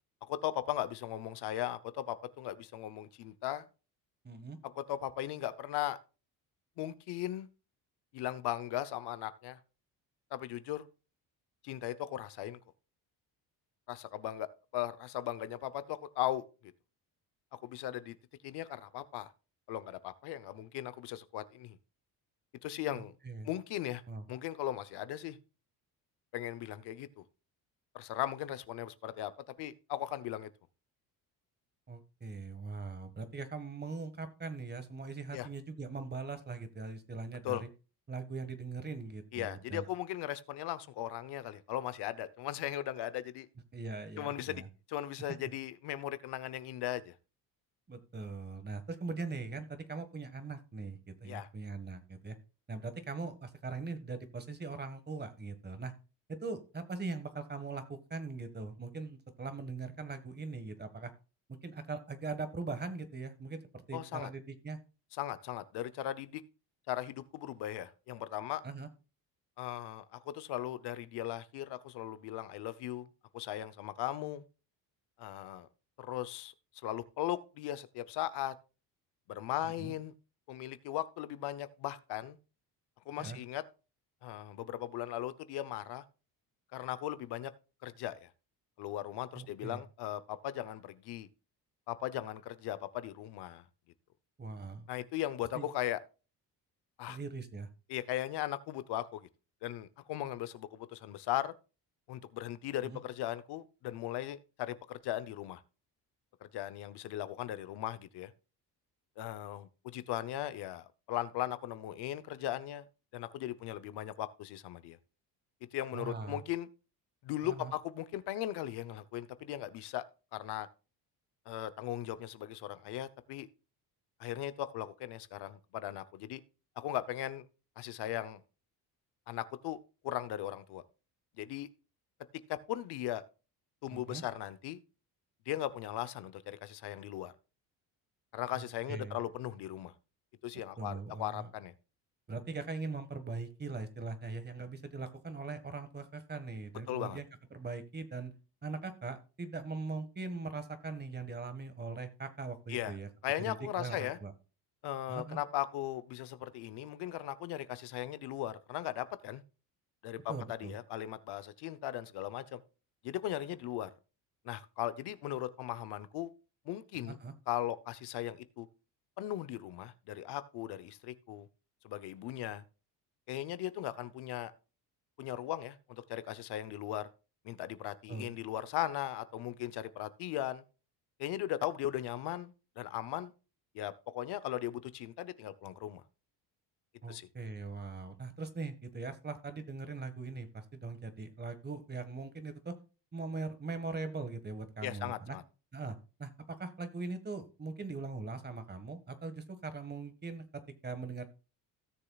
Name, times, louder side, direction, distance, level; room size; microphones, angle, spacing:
voice 1, 0.3-3.6 4.8-6.0 6.8-7.5 8.1-9.6 10.3-10.9 11.6-12.6 13.9-14.5 14.7-16.4 17.5-18.2 18.4-19.3 19.7-21.8 22.6-23.1 23.4-24.0 24.3-25.4 26.3-27.2 27.9-29.3 29.6-30.5 35.3-35.5 37.4-37.6 39.3-43.5 44.2-44.6 44.9-47.1 51.3-51.5 63.9-64.3 65.2-66.4 66.9-68.6 69.6-73.1 73.3-74.4 75.2-75.7 76.0-76.5 76.8-78.5 79.3-80.1 80.5-82.4 83.1-83.6 84.2-86.0 86.7-87.5 87.8-88.3 88.8-91.3 91.9-93.6 94.9-96.0 97.0-97.2 97.9-99.3 99.6-101.5 102.1-105.6 106.4-108.3 109.2-112.9 113.1-115.0 115.7-116.7 117.2-120.0 120.3-120.7 121.5-123.5 124.2-126.4 126.8-127.4 127.8-128.4 129.3-129.8 130.0-130.8 131.4-131.7 132.5-133.2 133.8-134.8 135.5-137.3 138.3-139.9 140.4-141.7 146.9-147.2 152.7-152.9 153.2-154.2 154.8-159.4 160.0-162.6 163.0-163.9 164.4-166.3 166.7-167.2 167.5-168.7 169.2-171.5 171.8-172.6 173.3-174.5 175.2-177.1 177.4-180.6 181.2-183.3 183.7-186.0 187.1-187.3 194.8-195.4, left 13 dB, 70° left, 0.9 m, -38 dB
voice 2, 4.2-4.6 22.9-23.5 24.1-24.2 31.9-37.7 38.1-39.8 43.7-44.7 47.9-52.4 52.7-55.9 56.3-61.1 61.5-64.8 68.6-68.9 79.6-79.9 83.2-83.4 89.3-89.8 94.4-94.9 95.5-95.7 97.1-97.7 102.8-103.0 115.9-116.4 117.4-117.7 133.9-134.2 138.5-139.2 140.8-141.5 142.3-147.3 147.5-148.3 148.6-153.1 153.4-154.3 155.1-155.4 160.3-160.7 167.1-167.3 178.1-178.3 187.0-192.8 193.1-195.4 195.7-201.3, right 4 dB, 25° right, 1.7 m, -41 dB
17.0 x 6.7 x 2.4 m
cardioid pair, 95°, 41 cm